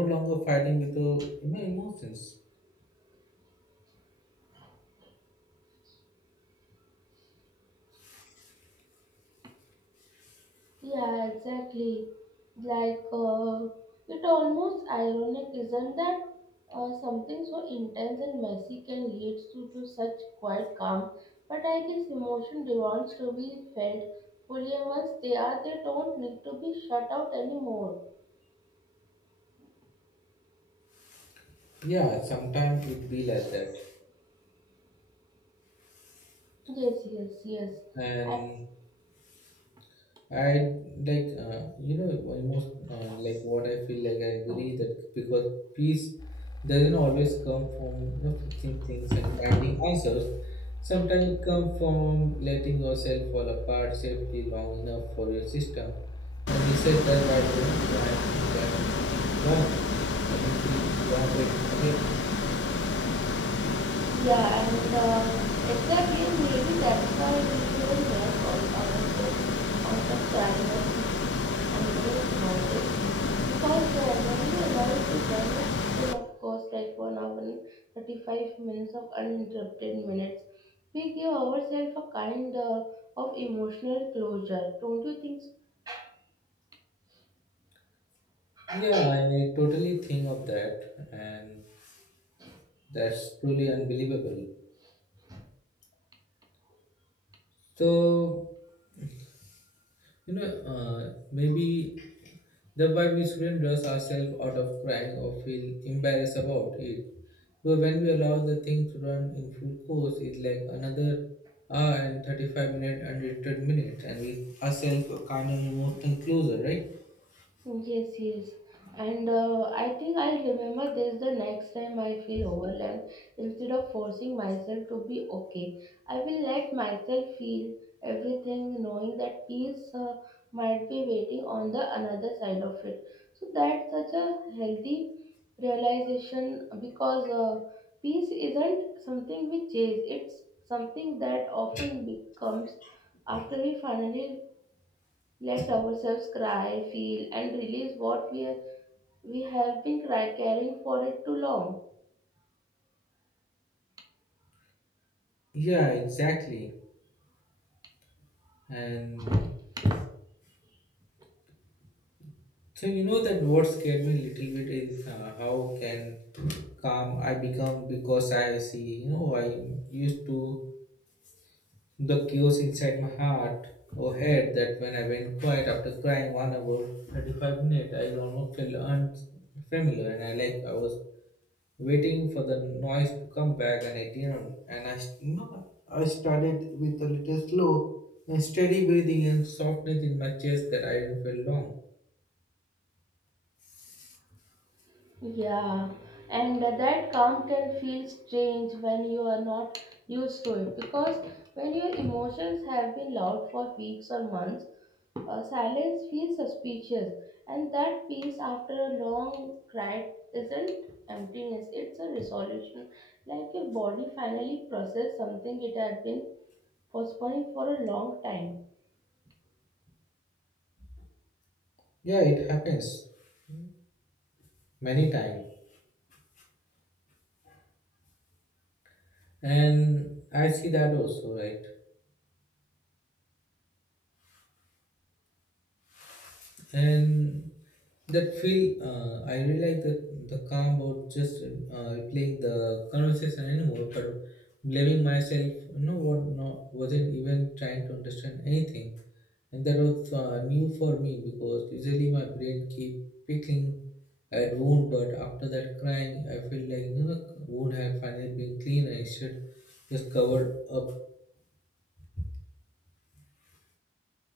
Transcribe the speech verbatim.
no longer fighting with the you know, emotions. Yeah, exactly. Like, uh, it almost ironic, isn't that? Uh, something so intense and messy can lead to, to such quiet calm. But I guess emotion demands to be felt fully, and once they are, they don't need to be shut out anymore. Yeah, sometimes it be like that. Yes, yes, yes. I, And I like uh, you know almost uh, like what I feel like I agree that because peace doesn't always come from you know fixing things and finding answers. Sometimes it comes from letting yourself fall apart safely long enough for your system and reset that right you know when when want when you feel grounded again. yeah, and uh, exactly, and maybe that's why we shouldn't rush all ourselves out of trying to fix anything about it. Because uh, when we allow it to run, still of course like one hour and thirty-five minutes of uninterrupted minutes, we give ourselves a kind uh, of emotional closure. Don't you think so? Yeah, I totally think of that, and that's truly unbelievable. So you know, uh, maybe that's why we shouldn't rush ourselves out of crying or feel embarrassed about it. But when we allow the thing to run in full course, it's like another hour and thirty-five minute unedited minute, and we ourselves a kind of emotional closer, right? Yes, yes. And uh, I think I'll remember this the next time I feel overwhelmed. Instead of forcing myself to be okay, I will let myself feel everything, knowing that peace uh, might be waiting on the another side of it. So that's such a healthy realization because uh, peace isn't something we chase, it's something that often becomes after we finally let ourselves cry, feel, and release what we, we have been cry, carrying for it too long. Yeah, exactly. And so you know that what scared me a little bit is uh, how can calm I become because I see you know I used to the chaos inside my heart or head that when I went quiet after crying one hour thirty-five minutes, I almost felt unfamiliar and I like I was waiting for the noise to come back and I didn't. And I, st- you know, I started with a little slow and steady breathing and softness in my chest that I didn't feel long. Yeah, and that calm can feel strange when you are not used to it because when your emotions have been loud for weeks or months, uh, silence feels suspicious, and that peace after a long cry isn't emptiness, it's a resolution. Like your body finally processed something it had been postponing for a long time. Yeah, it happens many times. And I see that also, right? And that feel uh, I realize that the calm about just uh, replaying the conversation anymore but blaming myself you know what no wasn't even trying to understand anything and that was uh, new for me because usually my brain keep picking at wound but after that crying I feel like you know the wound had finally been clean and instead just covered up.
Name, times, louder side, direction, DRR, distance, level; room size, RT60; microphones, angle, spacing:
voice 1, 0.0-2.3 8.0-8.2 31.1-31.2 31.8-33.9 38.0-38.6 40.3-44.9 45.2-45.4 45.8-46.1 46.6-48.3 48.6-50.6 50.8-55.9 56.5-58.7 59.3-59.7 60.3-62.1 88.7-90.7 91.1-91.9 92.9-94.4 97.8-98.4 98.9-99.1 100.3-102.3 102.8-107.0 107.6-111.2 111.7-116.8 141.7-141.9 145.6-145.7 155.5-156.7 158.7-159.4 162.8-170.5 172.0-173.5 173.9-179.4 179.7-180.9 181.8-185.6 185.9-187.8 188.3-191.7 222.0-223.0 223.5-223.7 224.8-225.4 229.4-231.5 236.0-237.5 238.1-244.1 244.6-248.9 249.5-252.9 253.3-253.8 254.3-259.3 259.9-260.9 262.2-262.3, equal, 45° left, -1 dB, 2.4 m, -28 dB
voice 2, 10.8-12.1 12.6-13.7 14.1-16.2 16.7-20.1 20.4-21.1 21.5-24.1 24.5-28.0 33.4-33.5 36.7-37.8 38.2-38.4 43.1-43.2 44.5-44.7 49.1-49.6 64.1-71.1 71.7-72.9 73.4-75.7 76.0-77.8 78.1-80.3 80.9-82.9 83.2-85.5 85.9-86.1 88.6-89.1 92.4-92.6 95.3-95.4 117.6-127.7 128.0-135.1 135.6-137.6 138.0-140.2 140.7-142.7 143.3-144.4 145.4-148.6 149.2-151.8 159.2-159.5 159.8-160.0 195.2-204.6 205.2-207.1 207.5-210.7 211.1-216.3 216.9-218.6, equal, 20° right, 2 dB, 1.1 m, -31 dB
sound 1, 46.2-61.5, left 1 dB, 25° left, 0.4 m, -38 dB
Ocean, 56.5-76.1, left 3 dB, 85° left, 0.6 m, -29 dB
6.8 x 4.4 x 5.3 m, 0.68 s
head